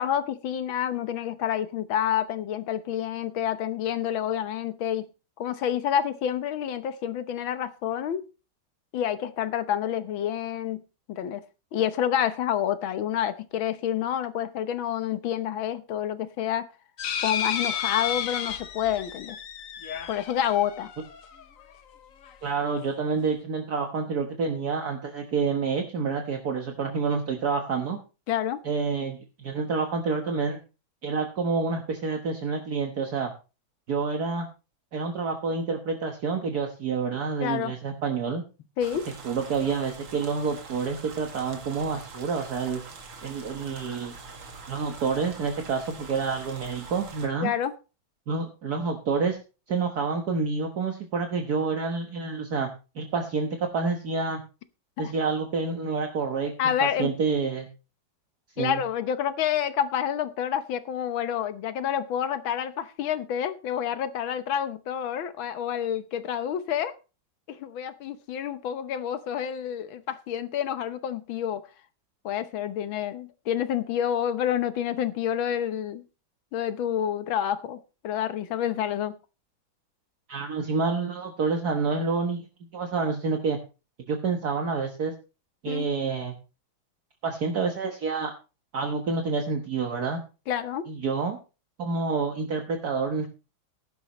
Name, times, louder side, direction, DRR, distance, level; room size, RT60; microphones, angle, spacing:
voice 1, 0.0-5.1 5.4-8.2 8.9-10.8 11.1-11.4 11.7-16.7 17.2-19.4 20.1-20.9 28.3-28.6 37.4-37.7 38.8-39.1 47.4-47.7 55.0-55.1 56.6-57.1 58.6-66.9 67.5-71.6 72.3-76.0 76.5-79.1 85.7-85.9 90.5-90.9, left 9 dB, 85° left, 12 dB, 1.8 m, -28 dB
sound 1, 17.0-21.6 22.2-22.3 22.6-22.7, left 8 dB, 55° left, 1.1 m, -32 dB
voice 2, 22.4-28.0 28.7-30.6 31.0-33.3 33.9-34.5 34.9-38.4 39.2-42.8 43.2-44.1 44.7-47.5 48.3-49.4 49.7-52.7 53.0-54.4 55.0-57.7 58.6-58.8 80.3-82.4 82.7-83.6 84.1-85.1 85.6-86.4 87.2-88.3 88.7-90.2 90.9-91.4 91.8-93.3, right 4 dB, 55° right, 3 dB, 1.7 m, -28 dB
sound 2, 38.8-47.3, right 4 dB, 90° right, 2.8 m, -44 dB
15.0 x 11.0 x 3.1 m, 0.32 s
omnidirectional pair, 2.1 m